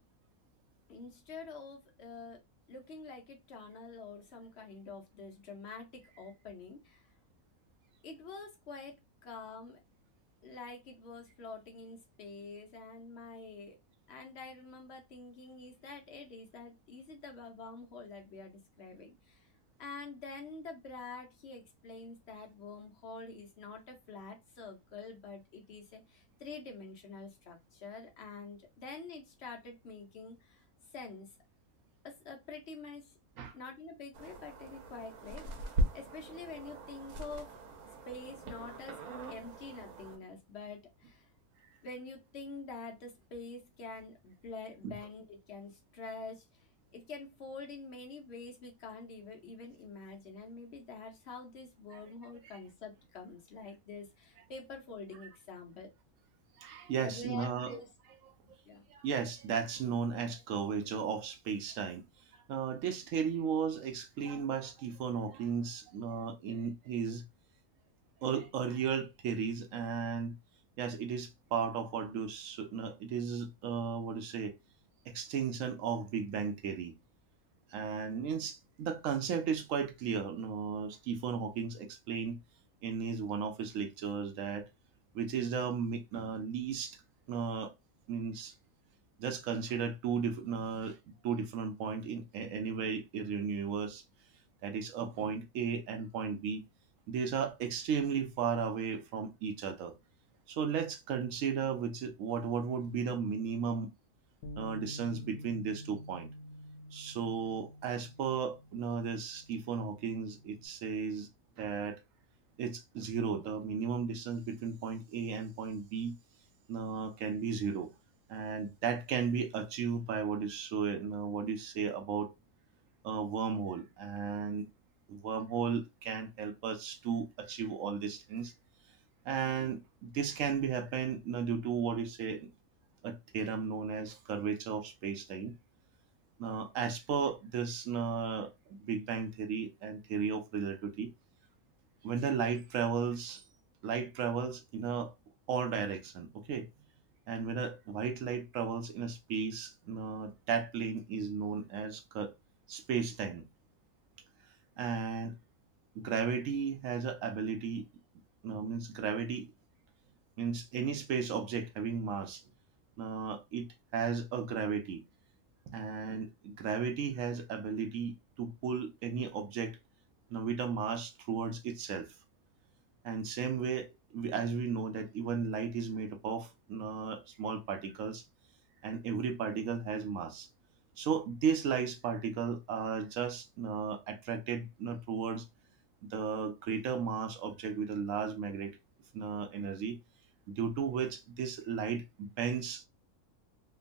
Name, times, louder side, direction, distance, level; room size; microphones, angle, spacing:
voice 1, 0.9-2.4 2.7-7.0 8.0-8.9 9.2-9.8 10.4-13.8 14.1-19.5 19.8-30.6 30.9-31.3 32.0-33.1 33.5-35.5 35.9-37.5 38.1-39.0 39.3-41.3 41.8-46.4 46.9-55.9 57.0-57.9 58.7-58.8, left 3 dB, 55° left, 1.0 m, -47 dB
sound 1, 34.1-40.2, right 1 dB, 85° right, 1.2 m, -39 dB
voice 2, 56.6-57.7 58.9-62.0 62.3-67.2 68.2-70.4 70.8-74.6 75.1-76.9 77.7-82.4 82.8-84.7 85.1-87.0 87.3-87.7 88.1-88.5 89.2-91.0 91.2-94.0 94.6-96.6 97.1-100.0 100.5-103.9 104.6-106.3 106.9-111.3 111.6-112.0 112.6-116.1 116.7-117.9 118.3-122.3 123.0-124.6 125.1-128.5 129.2-132.5 133.0-135.6 136.4-141.1 142.0-143.4 143.8-145.1 145.5-146.7 147.3-152.3 152.7-153.4 154.8-155.3 155.9-157.9 158.4-159.5 160.4-162.4 163.0-165.0 165.7-169.8 170.3-172.1 173.0-178.2 178.8-180.5 181.0-185.4 186.1-188.8 189.1-190.0 190.5-192.8, right 6 dB, 70° right, 0.9 m, -35 dB
Bass guitar, 104.4-110.7, equal, 80° left, 1.1 m, -48 dB
2.9 x 2.2 x 2.5 m
omnidirectional pair, 1.5 m